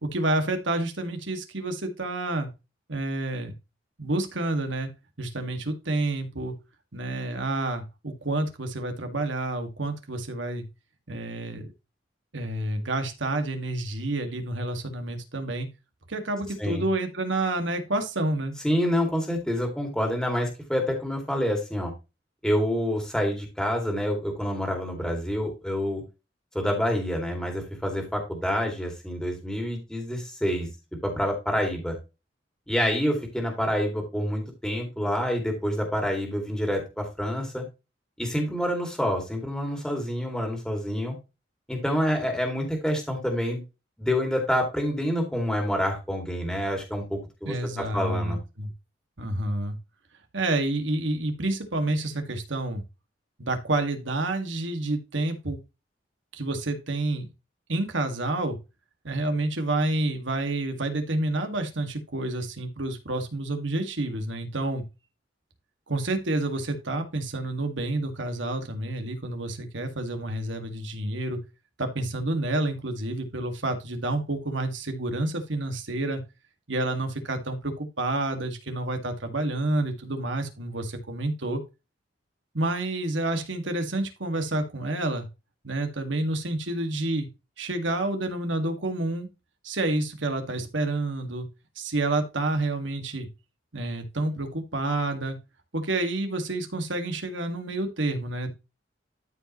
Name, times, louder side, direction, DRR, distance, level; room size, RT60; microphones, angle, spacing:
voice 1, 0.0-2.5 2.9-3.5 4.0-4.9 5.2-6.6 6.9-10.7 11.1-11.7 12.3-15.7 16.1-18.5 47.4-48.7 49.2-49.8 50.3-52.8 53.4-55.6 56.3-57.3 57.7-58.6 59.0-64.8 65.9-71.4 71.8-76.2 76.7-81.6 82.5-85.3 85.6-87.3 87.6-89.3 89.6-91.5 91.8-93.3 93.7-95.4 95.7-98.5, right 2 dB, 80° right, 6 dB, 1.9 m, -29 dB
voice 2, 18.6-21.9 22.4-26.0 26.5-30.7 31.0-32.0 32.7-37.6 38.2-41.1 41.7-43.6 44.0-48.4, equal, 5° left, 2 dB, 2.3 m, -27 dB
13.0 x 5.1 x 3.0 m, 0.27 s
head